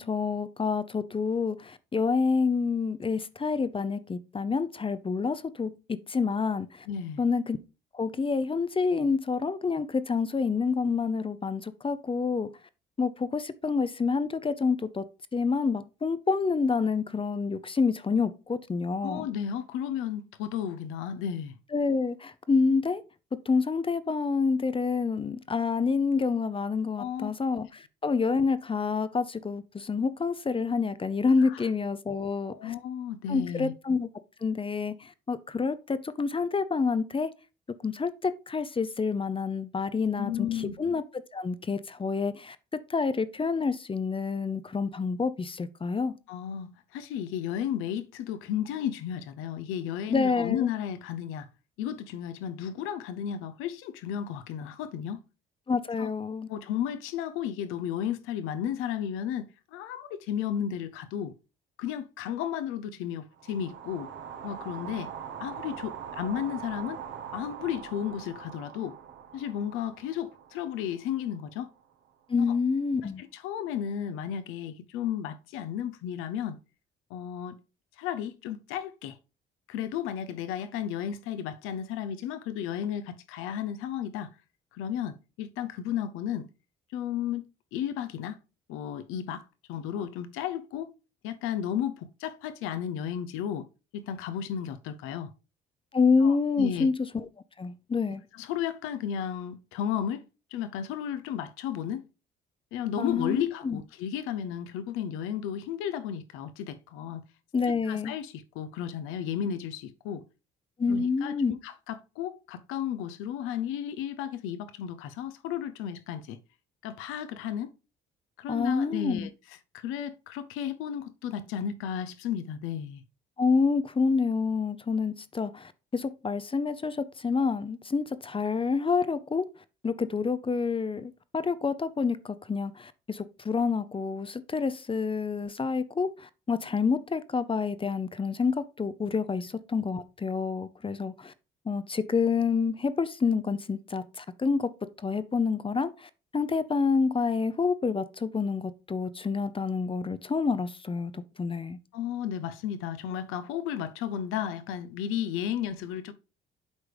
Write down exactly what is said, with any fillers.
제가 저도 여행의 스타일이 만약에 있다면 잘 몰라서도 있지만 네. 저는 그 거기에 현지인처럼 그냥 그 장소에 있는 것만으로 만족하고 뭐 보고 싶은 거 있으면 한두 개 정도 넣지만 막 뽕 뽑는다는 그런 욕심이 전혀 어 없거든요. 네. 어 그러면 더더욱이나 네. 네. 근데 보통 상대방들은 아닌 경우가 많은 것 어 같아서 네. "어 여행을 가 가지고 무슨 호캉스를 하냐." 약간 이런 느낌이어서 어 좀 네. 그랬던 것 같은데 어 그럴 때 쪼끔 상대방한테 쪼끔 설득할 수 있을 만한 말이나 좀 음. 기분 나쁘지 않게 저의 스타일을 표현할 수 있는 그런 방법이 있을까요? 어 사실 이게 여행 메이트도 굉장히 중요하잖아요. 이게 여행을 어느 네. 나라에 가느냐 이것도 중요하지만 누구랑 가느냐가 훨씬 중요한 것 같기는 하거든요. 그래서 맞아요. 뭐 정말 친하고 이게 너무 여행 스타일이 맞는 사람이면은 아무리 재미없는 데를 가도 그냥 간 것만으로도 재미없 재미있고 뭔가 그런데 아무리 조 안 맞는 사람은 아무리 좋은 곳을 가더라도 사실 뭔가 계속 트러블이 생기는 거죠. 그래서 음. 사실 처음에는 만약에 이게 좀 맞지 않는 분이라면 어 차라리 좀 짧게 그래도 만약에 내가 약간 여행 스타일이 맞지 않는 사람이지만 그래도 여행을 같이 가야 하는 상황이다. 그러면 일단 그분하고는 좀 일 박이나 뭐 이 박 정도로 좀 짧고 약간 너무 복잡하지 않은 여행지로 일단 가 보시는 게 어떨까요? 그래서 어 네. 진짜 좋은 것 같아요. 네. 그래서 서로 약간 그냥 경험을 좀 약간 서로를 좀 맞춰 보는? 그냥 너무 멀리 아. 가고 길게 가면은 결국엔 여행도 힘들다 보니까 어찌 됐건 스트레스가 네. 쌓일 수 있고 그러잖아요. 예민해질 수 있고. 그러니까 좀 음. 가깝고 가까운 곳으로 한 일 일 박에서 이 박 정도 가서 서로를 좀 약간 이제 그러니까 파악을 하는 그런 다 아. 네. 그래 그렇게 해 보는 것도 낫지 않을까 싶습니다. 네. 어 그러네요. 저는 진짜 계속 말씀해 주셨지만 진짜 잘하려고 이렇게 노력을 하려고 하다 보니까 그냥 계속 불안하고 스트레스 쌓이고 뭔가 잘못될까 봐에 대한 그런 생각도 우려가 있었던 것 같아요. 그래서 어 지금 해 볼 수 있는 건 진짜 작은 것부터 해 보는 거랑 상대방과의 호흡을 맞춰 보는 것도 중요하다는 거를 처음 알았어요, 덕분에. 어 네 맞습니다. 정말 약간 '호흡을 맞춰 본다.' 약간 미리 예행 연습을 좀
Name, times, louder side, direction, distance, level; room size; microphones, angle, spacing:
voice 1, 0.0-6.9 7.2-7.6 7.9-12.5 13.0-15.0 15.3-19.3 21.7-23.0 23.5-32.7 33.3-34.1 34.4-37.3 37.8-42.6 42.9-46.2 50.1-50.7 55.7-56.5 72.3-73.2 95.9-97.3 97.6-98.2 103.0-103.8 107.5-108.1 110.8-111.5 118.5-119.3 123.4-129.5 129.8-141.3 141.7-144.7 145.0-151.8, left 5 dB, 25° left, 0.6 m, -28 dB
voice 2, 6.9-7.2 19.0-21.5 27.0-27.3 31.5-31.6 32.5-33.7 40.2-40.8 46.3-51.5 51.8-55.2 56.0-56.1 56.5-61.3 61.8-64.1 64.4-65.1 65.4-67.0 67.3-69.0 69.3-71.7 72.4-72.5 73.2-76.6 77.1-77.6 78.0-79.2 79.7-84.3 84.7-86.5 86.9-87.5 87.7-88.4 88.7-90.9 91.2-93.7 93.9-95.3 96.2-96.9 98.3-100.2 100.5-102.1 102.7-107.2 107.7-110.2 110.9-111.3 111.6-116.4 116.8-117.7 118.4-119.3 119.7-123.0 151.9-156.1, left 9 dB, 85° left, 0.7 m, -33 dB
sound 1, 63.4-71.6, right 8 dB, 65° right, 0.9 m, -42 dB
8.2 x 4.9 x 3.3 m
supercardioid pair, 70°, 21 cm